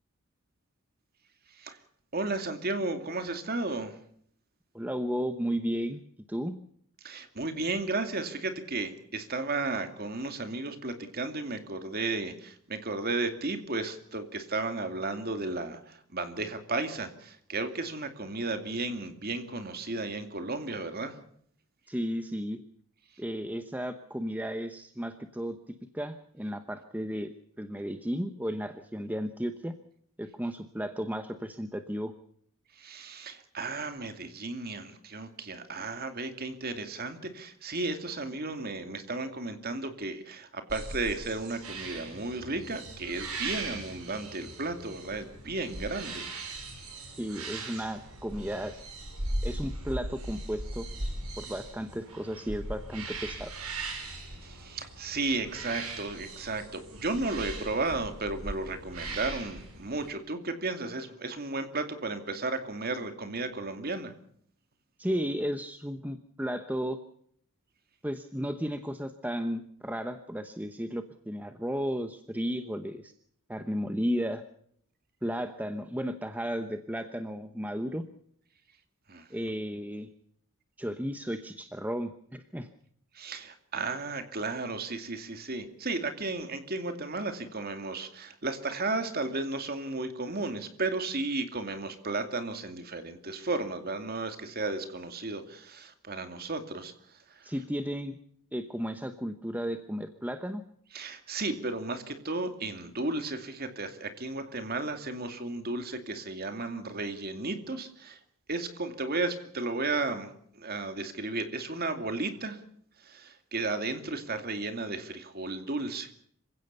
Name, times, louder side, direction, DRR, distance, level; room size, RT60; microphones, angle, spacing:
voice 1, 2.1-4.0 7.0-21.2 32.8-46.3 54.1-64.1 79.1-79.3 83.1-97.5 100.9-108.2 108.5-112.6 113.0-116.1, right 3 dB, 45° right, 8 dB, 2.4 m, -34 dB
voice 2, 4.7-6.0 6.3-6.6 21.9-22.6 23.2-27.3 27.6-29.8 30.2-32.1 47.2-48.7 49.4-50.9 51.4-53.5 65.0-67.0 68.0-73.1 73.5-74.4 75.2-78.0 79.3-80.1 80.8-82.7 97.4-98.2 98.5-100.6, equal, 5° right, 8 dB, 0.9 m, -34 dB
sound 1, 40.7-60.1, right 2 dB, 75° right, 6.3 m, -39 dB
26.5 x 16.5 x 6.8 m, 0.64 s
head